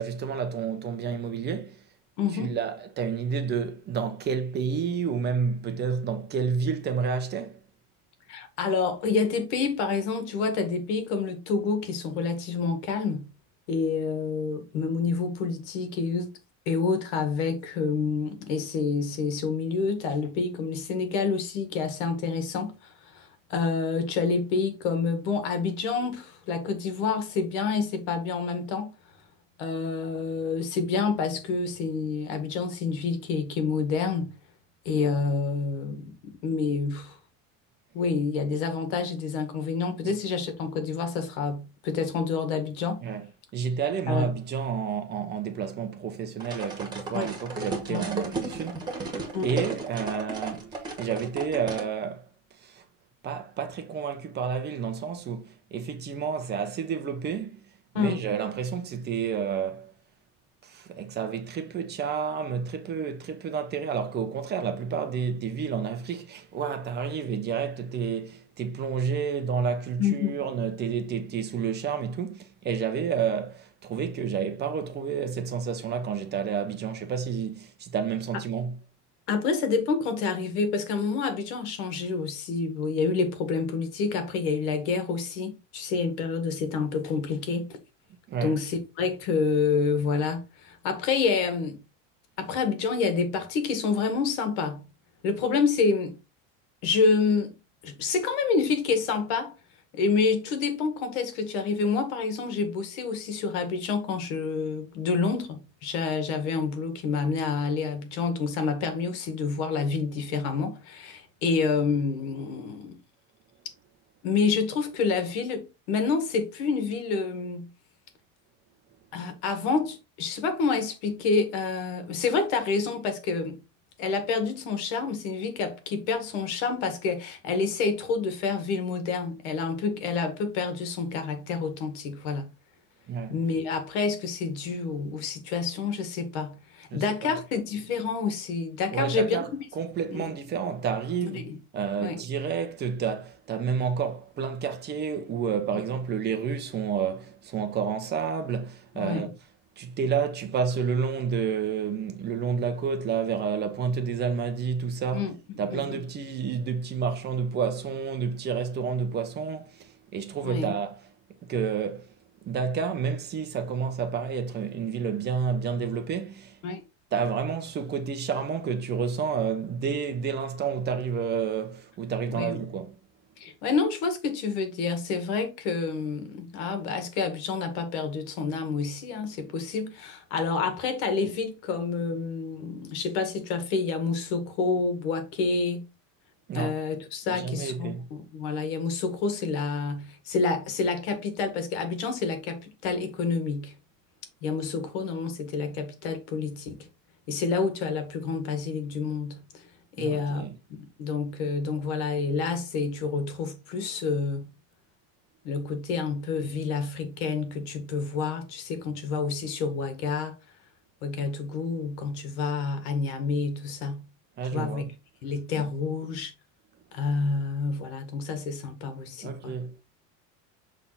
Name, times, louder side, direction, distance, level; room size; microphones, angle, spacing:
voice 1, 0.0-1.8 2.4-7.6 43.0-49.2 49.4-52.2 52.6-52.8 53.2-57.7 57.9-59.9 60.6-78.7 88.3-88.5 133.1-133.3 136.9-137.3 138.9-139.5 139.8-141.4 141.7-149.3 149.8-155.3 155.6-161.0 161.4-162.1 162.4-166.6 167.1-173.0 186.5-186.7 187.3-188.0 200.0-200.5 214.4-214.8 219.2-219.8, right 6 dB, 30° right, 1.0 m, -30 dB
voice 2, 2.2-2.5 8.3-13.3 13.7-16.3 16.7-28.9 29.6-34.3 34.9-37.2 37.9-43.0 44.1-44.3 47.1-47.3 47.9-48.1 49.3-49.5 57.9-58.2 70.0-70.3 79.3-87.8 88.4-91.8 92.4-94.8 95.2-96.2 96.8-97.6 97.8-99.5 99.9-113.0 114.2-117.7 119.1-123.6 124.0-132.5 133.3-139.4 140.1-140.2 141.2-141.6 142.0-142.2 145.7-145.8 149.0-149.3 155.1-155.3 155.7-155.8 160.4-160.7 166.6-166.8 172.3-172.6 173.4-185.9 186.5-193.7 194.4-196.8 197.3-199.4 200.0-204.5 205.4-210.4 211.0-214.0 214.5-214.9 215.2-216.3 216.9-219.6, left 5 dB, 85° left, 1.9 m, -28 dB
sound 1, 46.4-51.9, right 3 dB, 10° right, 2.0 m, -35 dB
7.1 x 3.8 x 4.1 m
cardioid pair, 155°, 34 cm